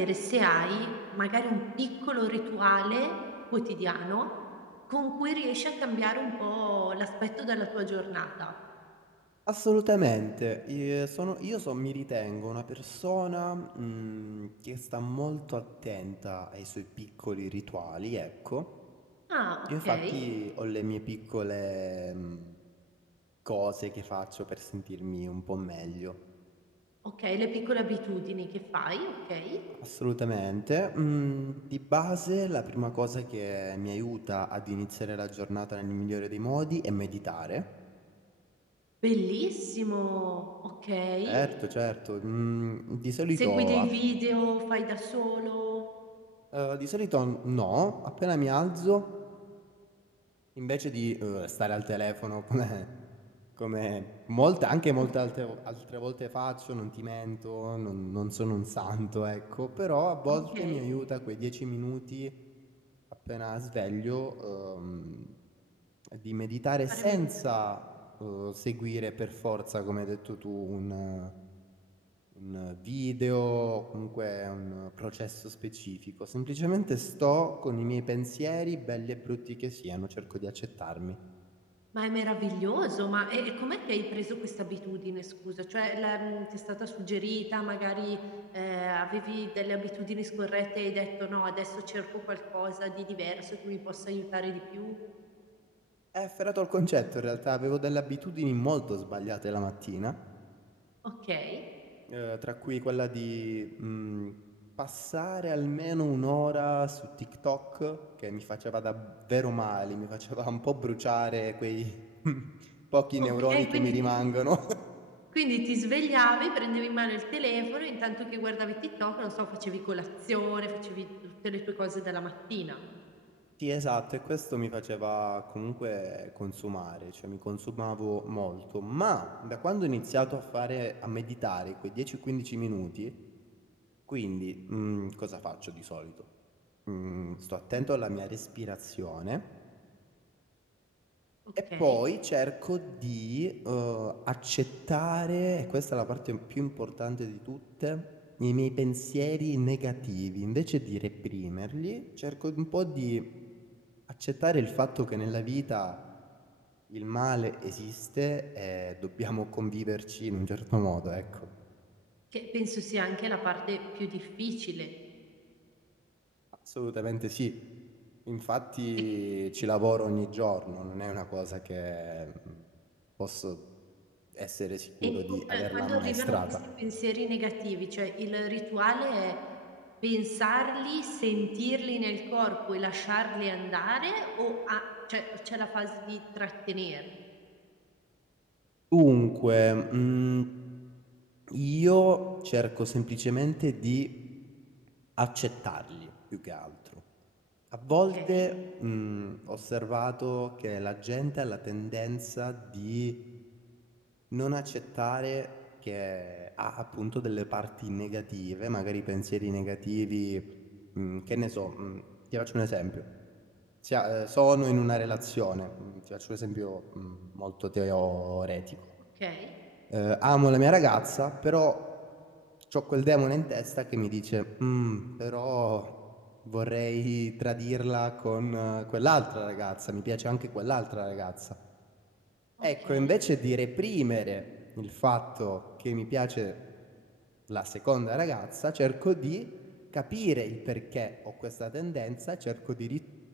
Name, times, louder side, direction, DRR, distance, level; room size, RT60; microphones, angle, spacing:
voice 1, 0.0-3.2 3.5-4.3 4.9-8.5 19.3-20.2 27.2-29.6 39.0-41.5 43.4-45.8 60.3-60.8 66.9-67.2 81.9-88.2 88.5-95.0 101.0-101.6 113.2-113.9 115.3-122.8 137.7-137.8 141.7-142.0 162.3-164.9 175.0-176.4 176.8-179.4 180.0-187.0 198.2-198.4 219.2-219.5 232.6-233.1, right 2 dB, 60° right, 7 dB, 1.4 m, -31 dB
voice 2, 9.5-18.7 19.7-22.6 23.5-26.1 29.8-37.7 41.3-43.9 46.5-49.1 50.6-52.9 53.6-62.3 63.3-65.2 66.1-67.8 68.2-71.3 72.4-80.5 80.8-81.2 96.1-100.2 102.1-104.3 104.8-111.9 112.2-112.4 112.9-114.7 123.6-133.1 134.1-136.1 136.9-139.4 141.6-148.0 148.4-153.3 154.2-156.0 156.9-161.2 166.8-167.6 168.3-172.6 173.2-173.6 174.3-176.5 188.9-190.5 191.5-194.1 195.2-196.8 197.7-203.2 204.3-205.5 205.9-210.4 211.0-212.0 212.3-213.0 213.8-218.8 219.9-221.8 222.7-225.9 226.5-231.3 232.6-234.4 234.8-236.5 237.5-239.5 239.9-243.0, right 2 dB, 30° right, 14 dB, 0.5 m, -31 dB
23.0 x 20.0 x 7.5 m, 2.1 s
head